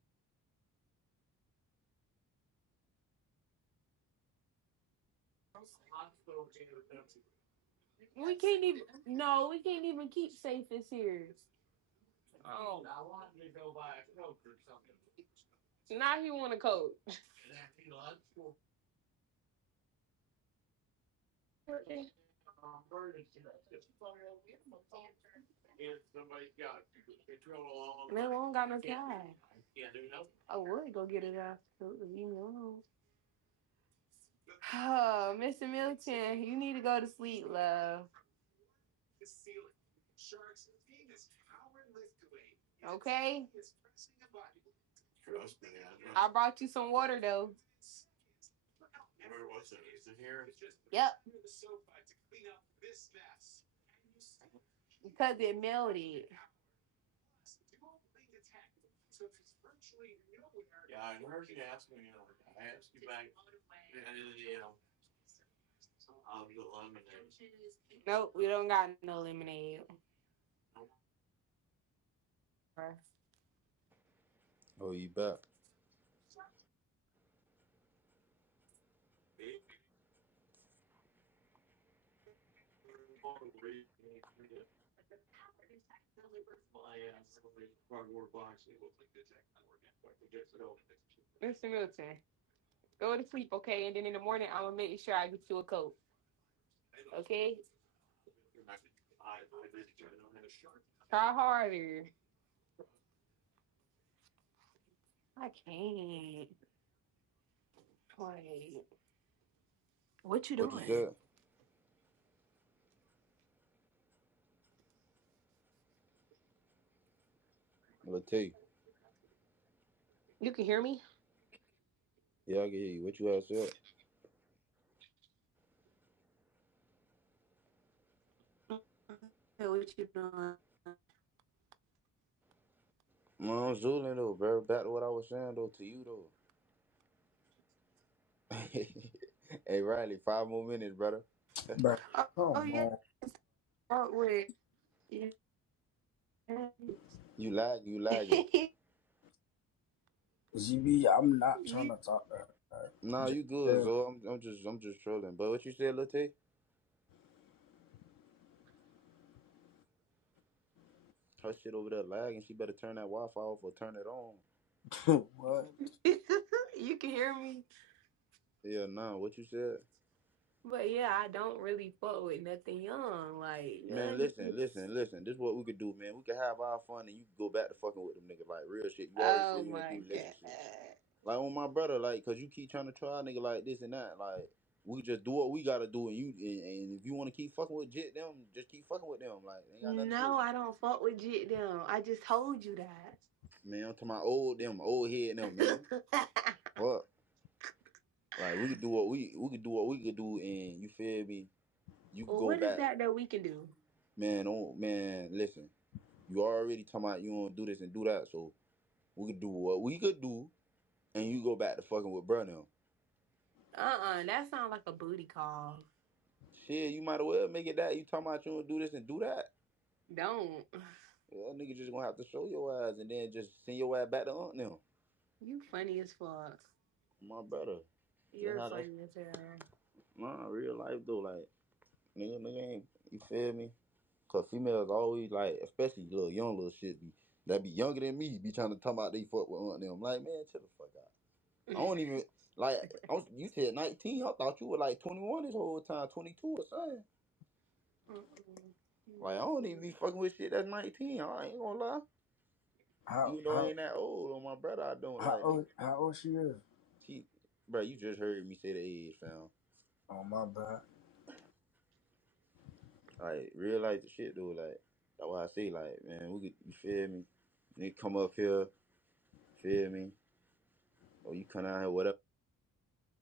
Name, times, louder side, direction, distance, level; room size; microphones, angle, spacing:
voice 1, 5.5-7.0 8.2-11.3 12.4-14.8 15.9-18.5 21.7-22.1 22.6-25.4 25.8-26.8 27.3-29.4 29.8-32.8 34.5-38.1 39.2-39.7 40.2-42.5 42.8-43.7 44.0-44.1 44.3-44.5 45.3-47.6 47.8-48.0 48.9-51.8 52.3-53.6 54.2-54.3 55.0-56.5 57.5-57.6 57.8-58.0 58.5-58.7 59.2-59.3 59.8-60.2 60.5-62.3 62.6-63.3 63.7-64.7 66.1-70.0 70.8-70.9 72.8-73.0 76.4-76.5 79.4-79.6 82.8-83.0 83.2-84.6 85.3-85.8 86.2-86.4 86.7-87.2 87.6-88.8 90.0-90.8 91.4-92.2 93.0-95.9 96.9-97.6 98.7-98.8 99.2-100.8 101.1-102.1 105.4-106.5 108.2-108.8 110.2-111.0 120.4-121.1 123.6-123.7 128.7-128.8 129.1-129.3 129.6-130.6 130.9-131.0 142.1-142.3 142.5-142.9 143.2-143.3 143.9-144.5 145.1-145.3 146.5-147.0 148.1-148.7 151.6-151.9 165.8-167.9 170.6-174.6 179.2-180.9 189.8-193.2 195.4-196.8 197.6-197.7 198.3-198.8 202.3-203.7 213.7-215.8 220.1-221.1 225.4-226.6 228.3-229.7 241.7-241.9 248.1-248.7 249.1-249.9, right 14 dB, 75° right, 0.5 m, -38 dB
voice 2, 74.8-75.4 110.6-111.1 118.0-118.5 122.5-123.7 133.4-136.3 138.5-139.1 139.5-141.2 141.7-141.8 147.4-148.4 153.0-156.3 161.4-164.4 168.6-169.8 173.9-180.5 181.2-184.5 184.8-190.3 193.6-195.8 196.8-197.0 198.4-201.5 202.1-202.8 204.2-205.7 206.3-208.5 209.2-210.5 211.1-212.7 216.5-219.5 221.3-224.8 227.2-227.8 228.4-228.9 229.4-229.6 230.2-231.5 232.2-232.9 233.1-233.7 234.3-237.1 237.5-241.1 241.7-242.2 242.6-247.0 249.2-252.0 253.3-255.6 257.0-257.3 257.7-259.5 261.3-261.4 263.2-264.8 265.2-267.2 267.8-268.7 269.6-270.1 271.2-272.1, right 2 dB, 5° right, 0.4 m, -38 dB
voice 3, 141.6-142.0 142.4-143.0 150.5-152.5 152.7-152.9 153.2-153.3 153.7-153.9 164.9-165.7 253.1-253.7 255.2-256.6 260.1-260.8, left 10 dB, 50° left, 0.4 m, -32 dB
3.5 x 3.0 x 2.4 m
hypercardioid pair, 40°, 44 cm